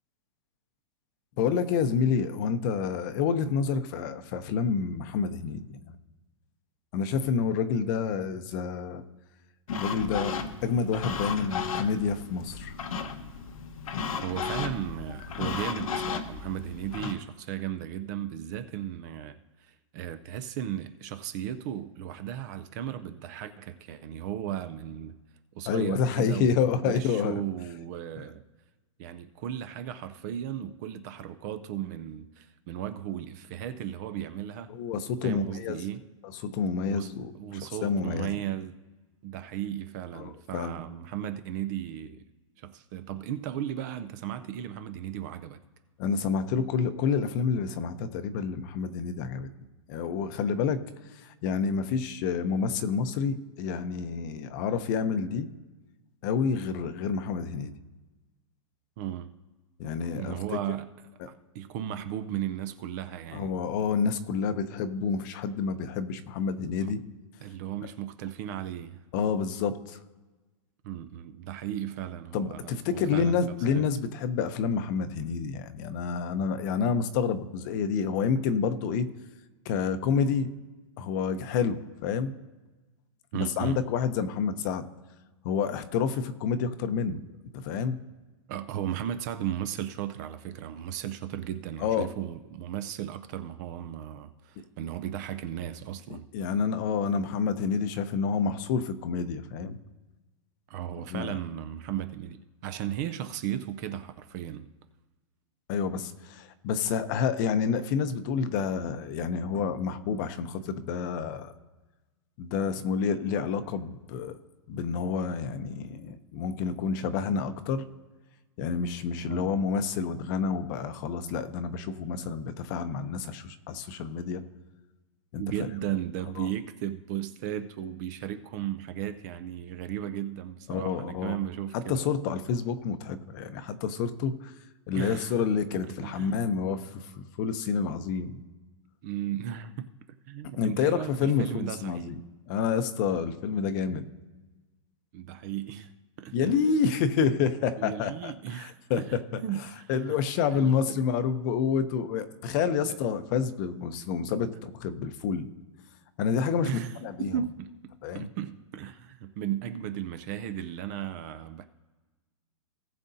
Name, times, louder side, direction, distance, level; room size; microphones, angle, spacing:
voice 1, 1.4-6.0 6.9-9.0 9.7-10.4 10.6-12.8 25.7-27.4 34.7-35.8 36.2-38.3 40.1-40.8 46.0-49.5 49.9-50.8 51.1-55.5 56.2-57.7 59.8-60.6 61.2-61.3 63.3-67.0 69.1-70.0 72.3-79.1 79.6-80.5 81.0-82.3 83.3-84.8 85.4-87.2 87.5-88.0 91.8-92.1 96.1-99.8 101.0-101.4 105.7-111.5 112.4-114.4 114.7-117.8 118.6-124.4 125.3-125.4 126.4-126.5 130.7-131.4 131.7-134.5 134.9-138.4 140.6-142.2 142.5-144.0 146.3-149.0 149.3-149.4 149.9-155.5 156.2-156.7 157.0-157.3 158.0-158.3, left 6 dB, 35° left, 0.7 m, -28 dB
sound 1, 9.7-17.2, left 6 dB, 80° left, 1.2 m, -34 dB
voice 2, 14.2-19.4 19.7-25.1 25.5-28.4 29.0-34.7 35.2-36.1 36.9-37.1 37.3-38.8 39.2-42.2 42.6-45.6 59.0-59.3 60.1-60.9 61.3-63.5 66.8-67.0 67.4-69.0 70.8-73.4 73.7-73.8 83.3-83.8 88.5-96.3 100.7-104.7 119.3-119.5 125.4-132.1 134.9-135.4 135.8-136.3 139.0-139.9 140.3-142.1 145.1-145.9 146.2-146.5 147.8-150.2 150.5-151.0 152.9-153.0 156.6-161.6, right 10 dB, 35° right, 0.5 m, -35 dB
18.5 x 7.2 x 2.8 m
hypercardioid pair, 160°, 17 cm